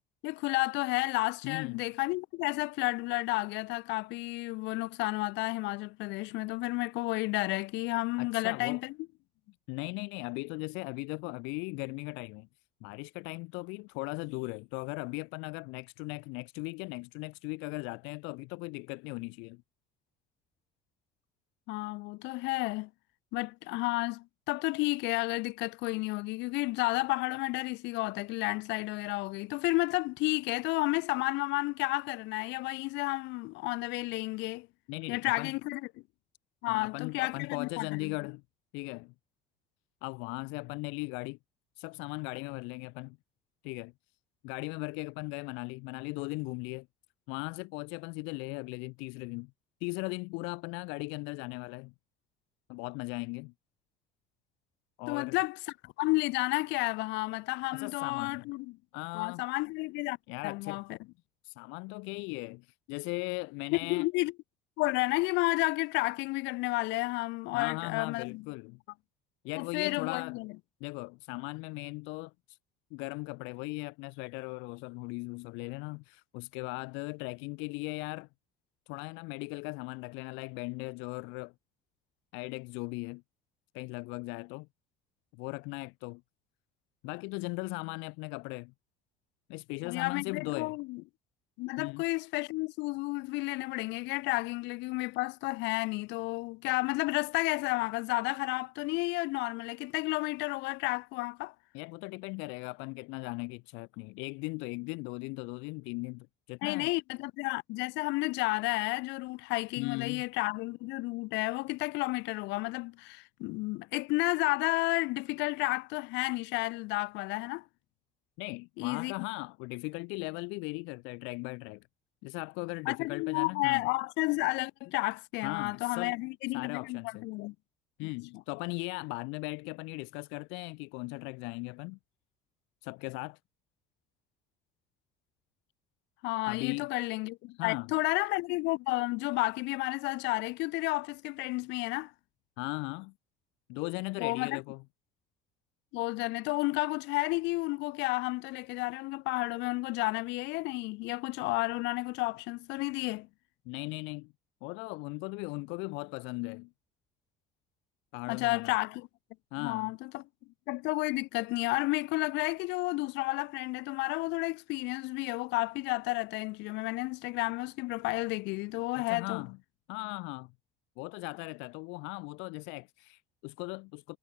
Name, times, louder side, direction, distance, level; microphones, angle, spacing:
voice 1, 0.2-8.9 21.7-22.9 23.3-34.7 35.1-35.8 36.6-38.1 55.1-58.7 59.1-60.2 60.4-61.0 63.7-64.3 64.8-68.5 69.6-70.5 89.8-91.0 91.6-101.5 106.6-117.6 118.8-119.1 122.8-127.5 128.0-128.4 136.2-142.1 144.2-144.6 145.9-153.3 158.3-159.1 159.6-160.2 160.7-169.4, left 23 dB, 70° left, 3.0 m, -31 dB
voice 2, 1.4-1.9 8.2-8.8 9.7-12.5 12.8-19.6 34.9-35.5 36.7-38.4 38.7-39.1 40.0-41.4 41.8-43.2 43.6-43.9 44.4-46.9 47.3-49.5 49.8-51.9 52.7-53.5 55.0-55.3 57.7-58.5 58.9-59.4 60.3-60.8 61.4-64.1 67.5-68.8 69.4-70.4 70.8-72.6 72.9-78.3 78.9-81.5 82.3-83.2 83.7-84.7 85.4-86.2 87.0-88.7 89.5-90.7 91.8-92.0 101.7-106.9 109.8-110.2 118.4-121.8 122.2-123.9 125.4-126.2 126.5-127.3 128.0-132.0 132.8-133.4 136.5-136.9 137.6-137.9 142.6-143.1 143.7-144.8 153.6-154.3 154.6-156.7 158.1-158.7 159.5-159.9 169.0-169.6 169.9-170.5 171.0-174.2, left 29 dB, 85° left, 1.6 m, -38 dB
cardioid pair, 180°, 19 cm